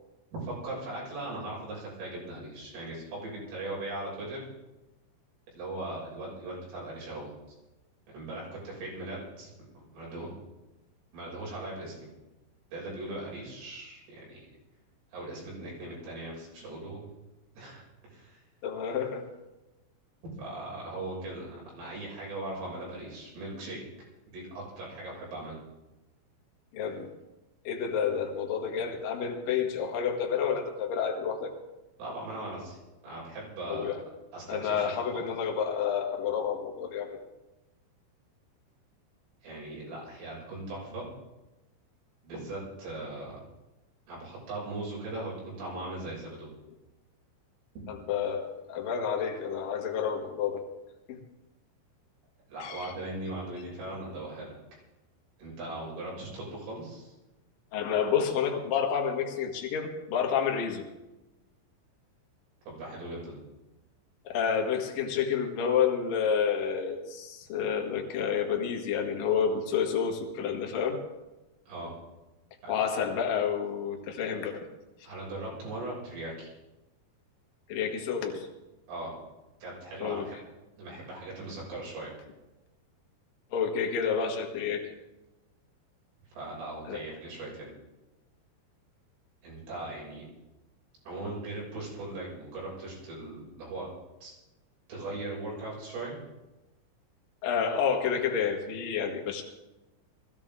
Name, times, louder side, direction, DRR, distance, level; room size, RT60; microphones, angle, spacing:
voice 1, 0.3-4.4 5.5-7.3 8.1-9.5 9.9-10.4 11.1-11.9 12.7-14.5 15.1-17.1 17.6-18.4 20.4-23.8 24.3-25.6 32.0-33.9 34.3-34.9 39.4-41.1 42.2-43.3 44.1-46.5 47.8-47.9 52.5-54.5 55.4-57.1 62.7-63.4 71.7-71.9 72.6-72.7 75.0-76.5 78.9-79.1 79.6-80.4 80.8-82.1 86.3-87.7 89.4-90.3 91.1-93.9 94.2-94.3 94.9-96.2, right 2 dB, 80° right, -5 dB, 9.0 m, -39 dB
voice 2, 18.6-19.2 26.7-27.1 27.6-31.5 33.7-34.0 34.5-37.2 47.9-50.6 51.1-51.2 52.6-52.9 57.7-60.9 64.2-71.0 72.7-74.7 77.7-78.5 80.0-80.3 83.5-84.9 86.9-87.0 97.4-99.4, left 7 dB, 55° left, 2 dB, 2.8 m, -29 dB
21.0 x 15.5 x 3.7 m, 1.0 s
omnidirectional pair, 5.5 m